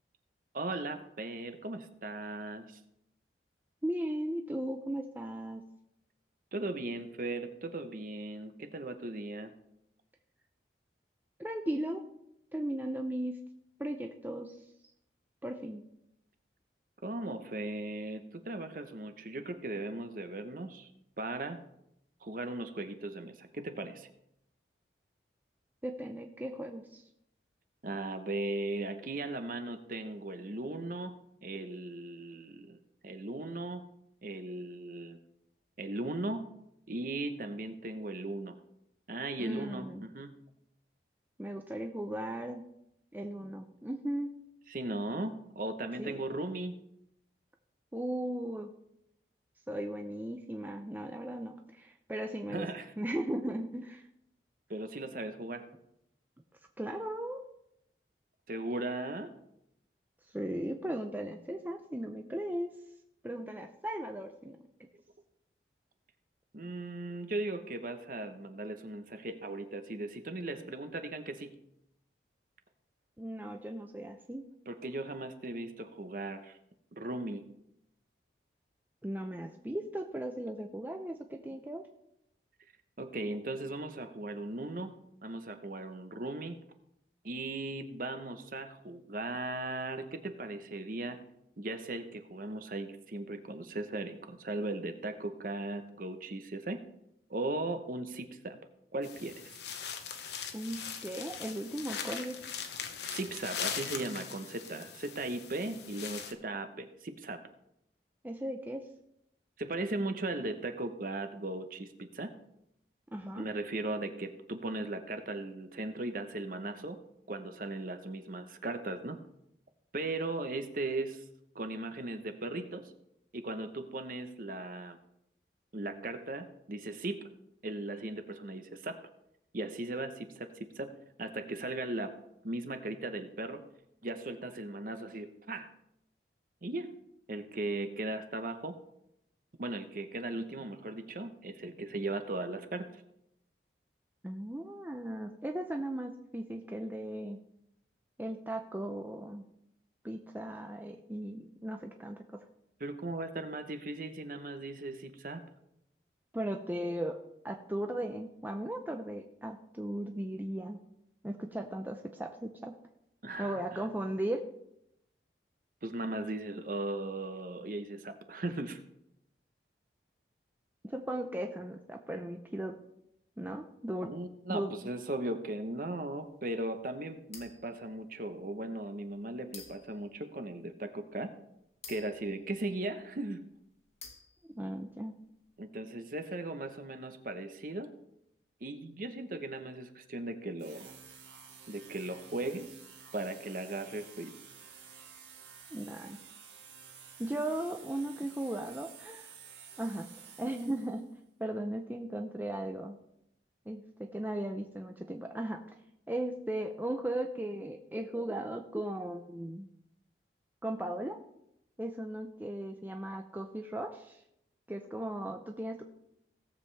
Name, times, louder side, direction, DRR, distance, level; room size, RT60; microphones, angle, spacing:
voice 1, 0.5-2.8 6.5-9.5 17.0-20.9 21.2-21.6 22.2-24.1 27.8-31.1 31.4-32.8 33.0-33.8 34.2-35.2 35.8-36.4 36.9-38.6 39.1-40.3 44.7-46.8 52.5-52.9 54.7-55.7 58.5-59.3 66.5-71.5 74.7-76.6 76.9-77.4 83.0-84.9 85.2-86.6 87.2-91.2 91.6-96.8 97.3-98.6 98.9-99.4 103.0-107.4 109.6-112.3 113.4-117.0 117.3-119.2 119.9-121.2 121.5-122.9 123.3-125.0 125.7-127.2 127.6-129.0 129.5-130.9 131.2-132.1 132.4-133.6 134.0-135.7 136.6-136.9 137.3-138.7 139.6-143.0 152.8-155.4 163.2-163.9 165.8-168.8 174.1-181.3 181.9-183.4 185.6-187.9 188.6-190.9 191.7-192.7 193.1-194.3, right 2 dB, 50° right, 8 dB, 0.8 m, -37 dB
voice 2, 3.8-5.6 11.4-12.0 12.5-13.4 13.8-14.6 15.4-15.8 25.8-27.0 39.4-40.0 41.4-42.6 43.1-44.3 46.0-46.2 47.9-48.7 49.7-52.7 53.0-54.1 56.8-57.4 60.3-62.7 63.2-64.9 73.2-74.4 79.0-81.8 100.5-102.4 108.2-108.9 113.1-113.5 144.2-147.4 148.2-149.4 150.0-152.4 156.3-157.2 157.4-160.8 161.2-162.7 163.4-164.4 170.8-172.7 173.4-174.1 174.5-174.7 184.5-185.1 195.7-196.2 197.2-199.3 199.8-200.1 200.4-201.0 201.4-203.0 203.7-205.6 206.1-209.7 210.6-211.2 211.8-214.2 214.7-215.9, right 1 dB, 10° right, 4 dB, 0.5 m, -37 dB
sound 1, 99.0-106.3, left 7 dB, 70° left, 1.0 m, -40 dB
sound 2, 177.3-177.8 178.5-178.6 179.5-180.1 181.8-183.0 184.0-184.7, left 5 dB, 35° left, 1.3 m, -50 dB
sound 3, 190.6-201.1, right 7 dB, 90° right, 1.8 m, -52 dB
17.0 x 7.4 x 3.3 m, 0.80 s
head